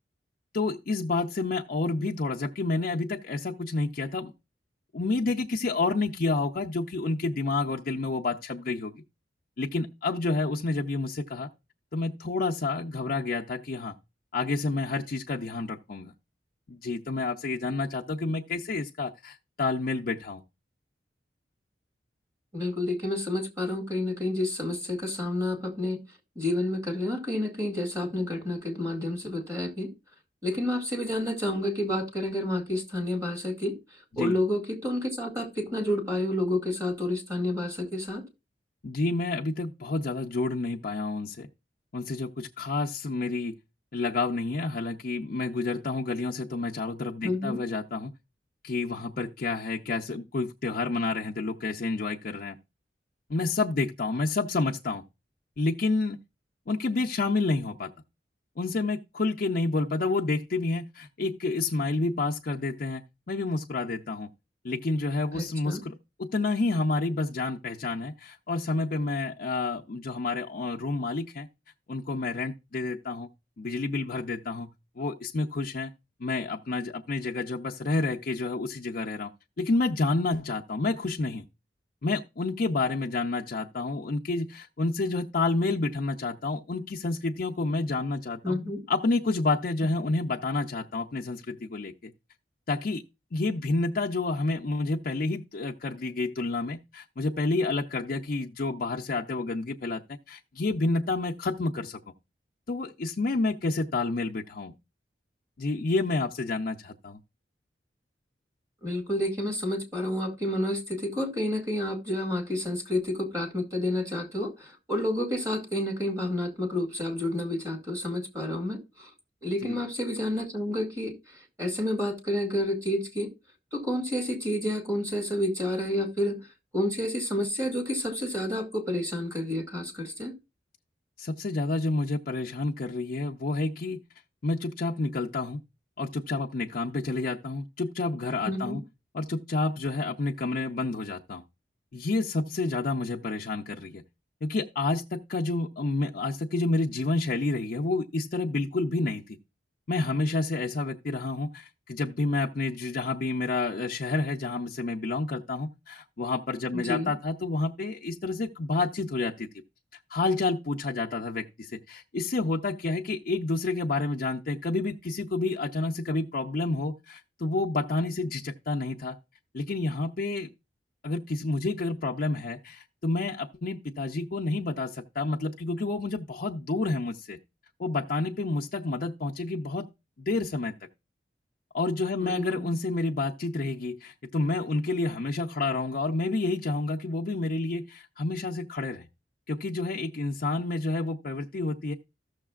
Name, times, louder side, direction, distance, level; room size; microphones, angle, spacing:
voice 1, 0.5-4.3 4.9-9.0 9.6-11.5 11.9-13.9 14.3-16.1 16.7-20.4 34.2-34.4 38.8-41.5 41.9-43.5 43.9-48.1 48.6-52.6 53.3-55.0 55.6-56.2 56.7-57.9 58.6-64.3 64.6-71.5 71.9-73.3 73.6-75.9 76.2-79.3 79.6-81.5 82.0-88.6 88.9-92.1 92.7-93.0 93.3-100.0 100.3-102.0 102.7-104.7 105.6-107.2 119.6-119.8 131.2-134.0 134.4-135.6 136.0-138.8 139.1-141.4 141.9-144.0 144.4-149.4 149.9-159.5 160.1-169.2 169.5-170.5 171.0-177.4 177.8-179.9 180.2-180.7 181.7-189.1 189.5-191.9, left 3 dB, 55° left, 0.5 m, -29 dB
voice 2, 22.5-26.0 26.4-29.9 30.4-33.8 34.2-38.2 47.2-47.6 65.3-65.8 88.4-88.8 108.8-119.1 119.4-121.1 121.6-123.3 123.7-126.4 126.7-130.3 138.5-138.8 156.7-157.1 182.2-182.7, left 1 dB, 20° right, 2.1 m, -29 dB
14.5 x 6.5 x 2.4 m
head